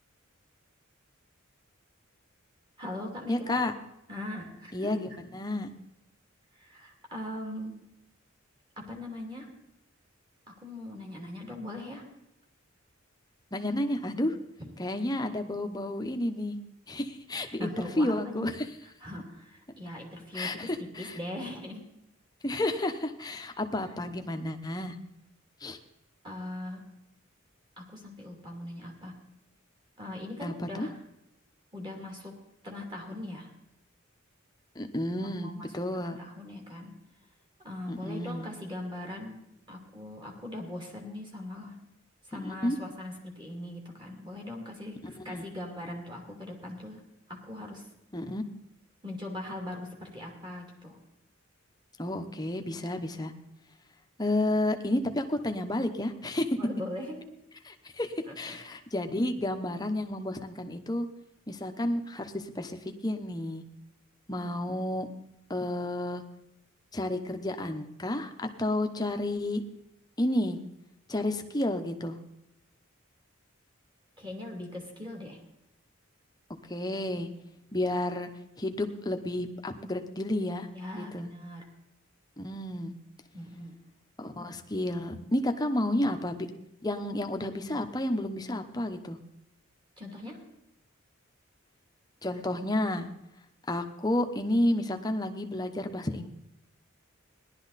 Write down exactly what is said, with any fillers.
Halo Kak Ya Kak, Mega. iya gimana? Em, apa namanya? Aku mau nanya-nanya dong, boleh ya? Nanya-nanya, aduh kayaknya ada bau-bau ini nih di Eh, bau interview apa aku. nih? Hah, ya interview tipis-tipis deh. Apa-apa gimana? Eh, aku sampai lupa mau nanya apa. Eh, ini kan Apa udah tuh? udah masuk tengah tahun ya, mau, mau Mm-mm, masuk betul. tengah tahun ya kan. Eh, boleh dong Mm-mm, kasih gambaran. Aku aku udah bosen nih sama sama mm-mm, suasana seperti ini gitu kan. Boleh dong kasih mm-mm, kasih gambaran tuh aku ke depan tuh. Aku harus mm-mm. mencoba hal baru seperti apa gitu. Oh oke, bisa bisa. Eh ini tapi aku tanya balik ya. Boleh, boleh. Jadi gambaran yang membosankan itu misalkan harus dispesifikin nih. Mau eh, cari kerjaan kah atau cari ini, cari skill gitu? Kayaknya lebih ke skill deh. Oke, biar hidup lebih upgrade diri ya, Ya, gitu. benar. Hmm, Mm-mm. oh skill. Ini kakak maunya apa? Bi- Yang yang udah bisa apa, yang belum bisa apa gitu? Contohnya? Contohnya, aku ini misalkan lagi belajar bahasa Inggris.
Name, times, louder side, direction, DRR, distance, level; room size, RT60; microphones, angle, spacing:
voice 1, 2.8-3.7 4.1-5.2 6.5-7.8 8.8-9.5 10.5-12.0 14.6-14.7 17.6-18.5 18.8-21.9 26.2-26.9 27.8-29.1 30.0-31.0 31.7-32.4 32.6-33.5 35.2-36.9 37.6-41.8 42.2-47.0 47.3-47.9 49.0-51.0 56.6-57.3 58.3-58.6 64.3-64.8 74.2-75.4 80.7-81.7 83.3-83.7 90.0-90.4 92.3-92.4, left 1 dB, 20° right, 1 dB, 2.5 m, -40 dB
voice 2, 3.3-3.7 4.7-5.7 13.5-14.4 14.8-16.6 16.9-18.5 20.3-21.2 22.4-24.9 25.6-25.8 30.4-30.9 34.7-36.2 37.9-38.5 42.3-42.8 45.2-45.4 48.1-48.4 52.0-53.3 54.2-56.6 57.6-61.1 61.5-62.8 63.0-63.6 64.3-65.1 65.5-66.2 66.9-69.6 70.2-70.6 71.1-72.2 76.7-77.3 77.7-78.3 78.6-80.7 80.9-81.3 82.4-82.9 84.2-86.5 86.8-89.2 92.2-93.1 93.7-96.3, left 1 dB, 20° left, 6 dB, 0.9 m, -31 dB
18.0 x 11.5 x 4.1 m, 0.84 s
head